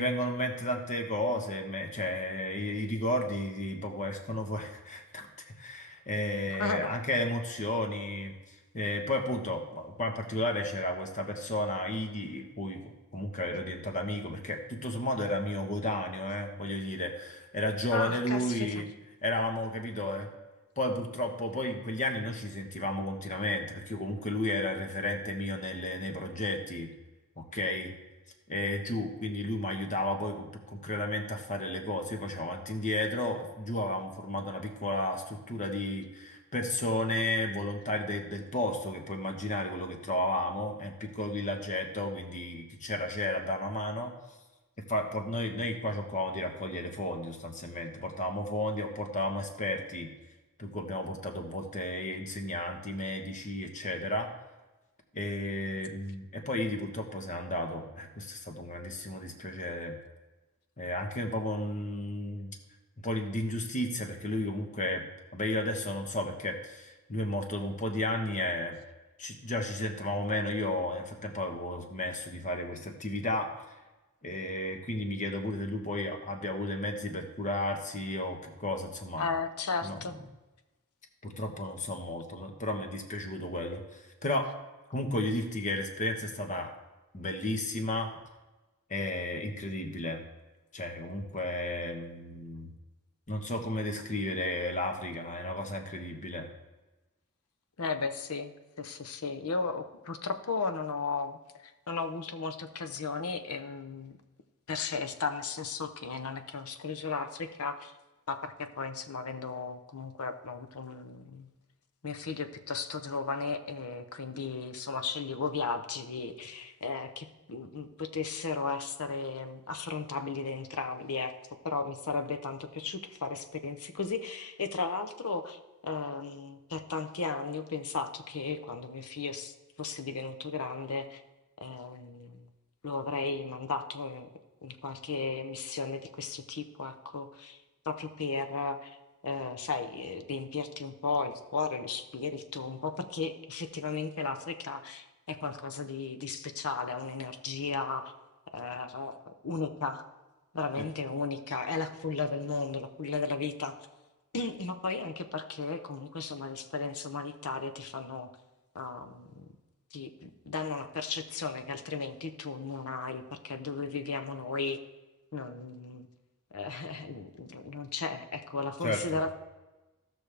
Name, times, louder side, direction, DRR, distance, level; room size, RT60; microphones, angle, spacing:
voice 1, 0.0-5.3 5.6-8.3 8.7-18.9 19.2-20.3 20.8-26.9 27.4-27.9 28.5-44.1 44.9-50.1 50.6-54.3 55.1-60.0 60.8-62.5 63.0-65.1 65.3-68.8 69.2-73.5 74.2-79.3 79.8-80.0 81.2-84.5 84.9-86.7 87.1-88.1 88.9-90.2 90.7-92.7 93.3-96.5 150.8-150.9 168.8-169.2, left 1 dB, 35° left, 4 dB, 1.2 m, -33 dB
voice 2, 6.6-6.9 17.9-18.9 79.2-80.2 97.8-104.2 104.7-107.9 108.3-111.5 112.0-121.3 121.6-131.2 131.6-132.5 132.8-134.3 134.6-137.6 137.9-139.0 139.2-148.1 148.5-149.2 149.4-150.0 150.5-153.7 154.3-158.3 158.7-159.5 159.9-164.8 165.3-166.1 166.5-169.4, left 4 dB, 70° left, 9 dB, 0.8 m, -35 dB
15.5 x 6.2 x 3.4 m, 1.1 s
head